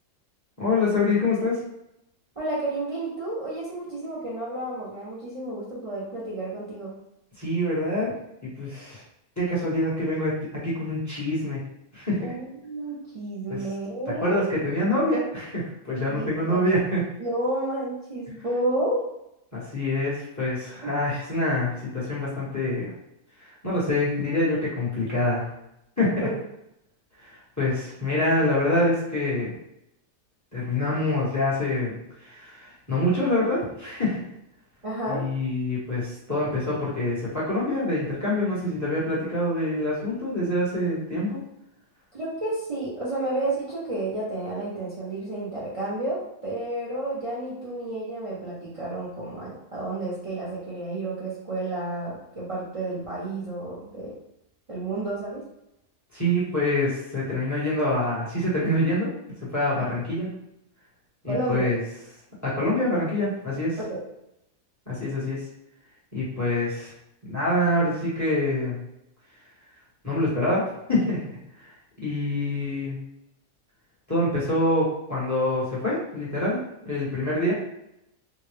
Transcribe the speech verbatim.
Hola, Sabri, ¿cómo estás? Hola, qué bien, bien. ¿Y tú? Oye, hace muchísimo que no hablábamos. Me da muchísimo gusto poder platicar contigo. Sí, ¿verdad? Y pues, qué casualidad que vengo aquí aquí con un chisme. Un Pues, chisme. ¿te acuerdas que tenía novia? Pues ya no tengo novia. No manches, ¿por? Así es, pues, ay, es una situación bastante, no lo sé, diría yo que complicada. Por- Pues, mira, la verdad es que terminamos ya hace no mucho, la verdad. Ajá. Y pues todo empezó porque se fue a Colombia de intercambio. No sé si te había platicado del asunto desde hace tiempo. Creo que sí. O sea, me habías dicho que ella tenía la intención de irse a intercambio, pero ya ni tú ni ella me platicaron como a, a dónde es que ella se quería ir o qué escuela, qué parte del país o de, del mundo, ¿sabes? Sí, pues se terminó yendo a... Sí, se terminó yendo. Se fue a Ajá. Barranquilla. Y Colombia. pues... A Colombia, Barranquilla. Así es. Ok. Así es, así es. Y pues... Nada, ahora sí que... No me lo esperaba. Y... Todo empezó cuando se fue, literal. El primer día.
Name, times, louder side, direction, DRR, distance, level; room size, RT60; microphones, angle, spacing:
voice 1, 0.6-1.6 7.4-8.1 8.4-9.0 9.4-11.6 11.9-12.3 13.5-13.6 14.2-17.0 19.5-22.9 23.4-25.5 26.0-26.2 27.2-29.5 30.5-34.3 35.1-41.4 56.1-59.1 59.4-60.3 61.2-61.8 62.4-63.8 64.9-65.4 66.1-66.9 67.2-68.8 70.0-71.2 71.6-71.7 72.0-73.0 74.1-77.5, left 1 dB, 10° left, -8 dB, 1.0 m, -26 dB
voice 2, 2.4-6.9 12.2-14.4 16.1-16.6 17.2-19.0 20.8-20.9 26.2-26.4 34.8-35.2 42.1-54.1 54.7-55.4 59.7-60.0 61.3-61.7 63.8-64.0, right 2 dB, 35° right, -7 dB, 0.5 m, -31 dB
3.8 x 2.1 x 3.3 m, 0.83 s
omnidirectional pair, 1.7 m